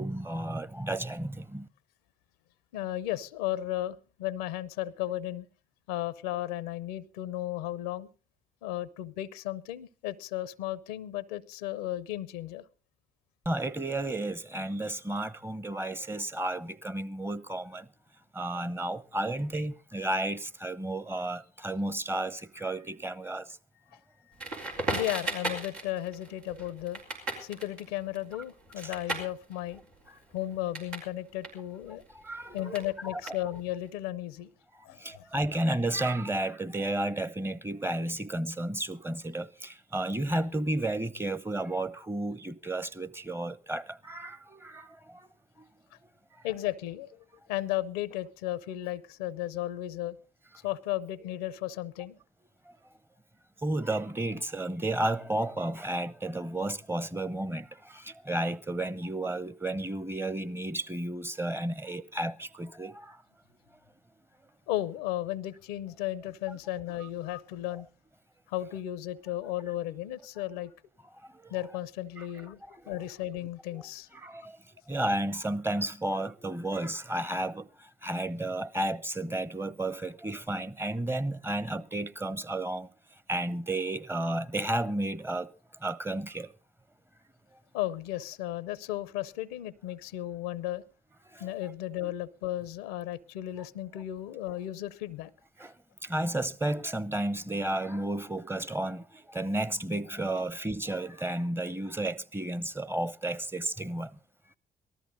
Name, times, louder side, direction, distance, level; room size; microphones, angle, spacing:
voice 1, 0.0-1.7 13.4-17.9 18.3-23.6 28.8-28.9 32.1-33.4 34.9-45.7 46.3-46.5 52.7-52.8 53.6-63.2 67.0-67.1 71.2-71.5 72.2-72.5 72.8-73.0 73.7-73.8 74.1-85.5 85.8-86.5 91.3-91.5 92.0-92.1 95.6-95.8 96.0-104.2, right 1 dB, 15° right, 0.8 m, -33 dB
voice 2, 2.7-5.5 5.9-8.1 8.6-12.6 24.9-27.0 27.4-29.8 30.3-32.0 32.5-34.5 34.8-35.2 46.4-50.2 50.6-52.2 64.7-67.9 68.5-70.7 71.5-74.1 87.7-90.8 91.4-95.3, left 14 dB, 85° left, 0.6 m, -35 dB
Crackle, 24.4-31.1 31.4-33.8, right 2 dB, 90° right, 4.0 m, -37 dB
18.5 x 13.5 x 3.9 m
hypercardioid pair, 50°, 18 cm